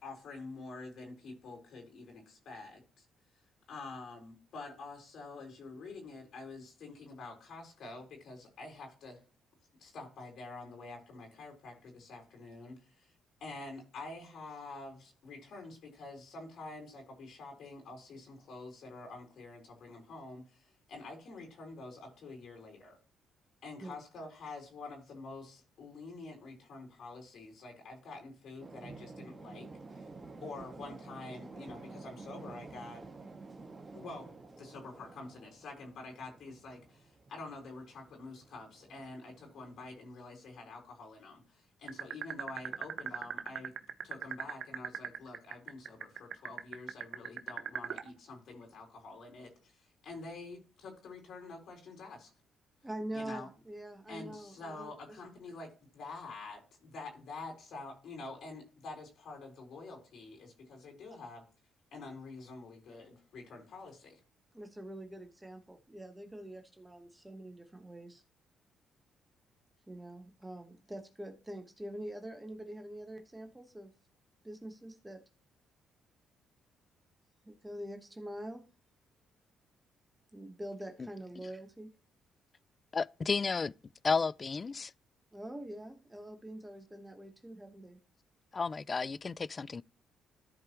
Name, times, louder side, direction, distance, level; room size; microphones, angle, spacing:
voice 1, 0.0-3.0 3.7-9.2 9.8-13.1 13.4-23.0 23.6-30.1 30.4-33.0 33.9-43.7 44.0-52.3 53.1-53.5 54.1-61.4 61.9-64.2, left 3 dB, 70° left, 4.0 m, -47 dB
sound 1, 28.6-40.0, right 3 dB, 30° right, 1.6 m, -51 dB
sound 2, 41.9-48.1, right 9 dB, 65° right, 0.7 m, -37 dB
voice 2, 52.8-54.9 64.5-68.2 69.9-73.9 74.4-75.2 77.4-78.7 80.3-81.9 85.3-88.0, right 1 dB, 10° right, 1.2 m, -45 dB
voice 3, 82.9-83.7 84.0-84.9 88.5-89.8, left 4 dB, 35° left, 0.3 m, -32 dB
13.5 x 4.7 x 3.0 m
cardioid pair, 75°, 0 cm